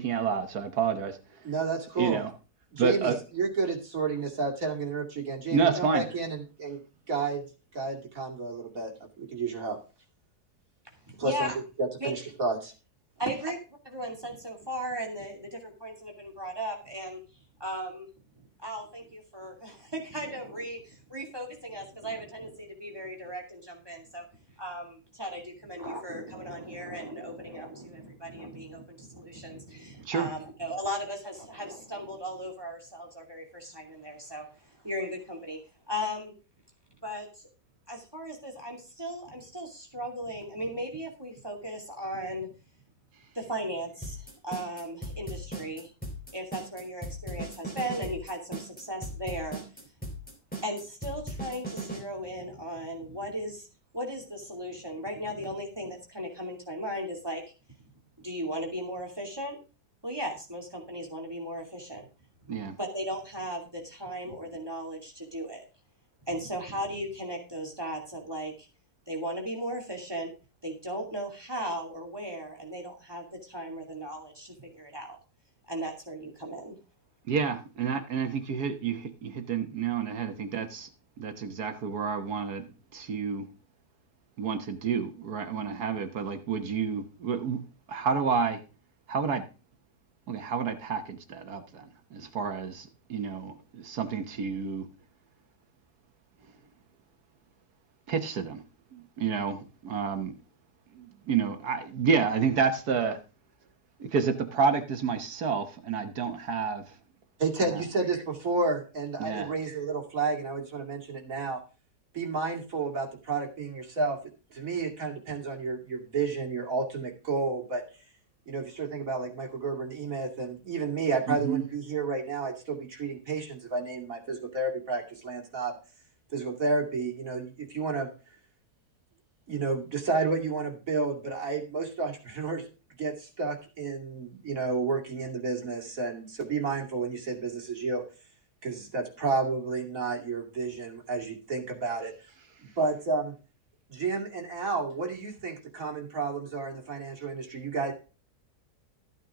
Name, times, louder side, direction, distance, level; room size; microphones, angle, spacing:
voice 1, 0.0-1.5 2.0-2.3 2.8-3.2 5.5-6.1 30.0-30.3 62.5-62.8 77.3-80.9 81.2-83.5 84.4-87.6 87.9-88.6 89.1-89.4 90.3-94.9 98.1-98.6 98.9-100.4 100.9-103.2 104.0-106.9 107.6-107.8 109.2-109.5 121.3-121.6, right 6 dB, 70° right, 1.6 m, -29 dB
voice 2, 1.4-2.2 2.7-6.8 7.1-7.4 7.7-9.8 11.2-11.5 11.8-12.7 107.4-111.6 112.1-114.2 114.5-117.8 118.5-125.7 126.3-128.1 129.5-132.6 133.0-138.0 138.6-142.1 142.6-143.4 143.9-147.9, right 4 dB, 55° right, 3.0 m, -31 dB
voice 3, 11.2-11.5 12.0-12.1 13.2-13.6 13.8-17.2 17.6-18.1 18.4-24.2 24.6-35.6 35.9-36.3 37.0-37.3 37.9-42.5 43.3-45.9 46.3-49.6 50.6-53.7 53.9-57.4 58.2-59.6 60.0-62.1 62.4-65.6 66.2-68.7 69.1-70.3 70.6-75.2 75.7-76.8, equal, 15° right, 2.7 m, -37 dB
sound 1, 44.0-52.0, right 1 dB, 5° left, 3.9 m, -37 dB
14.0 x 8.9 x 3.7 m
omnidirectional pair, 1.7 m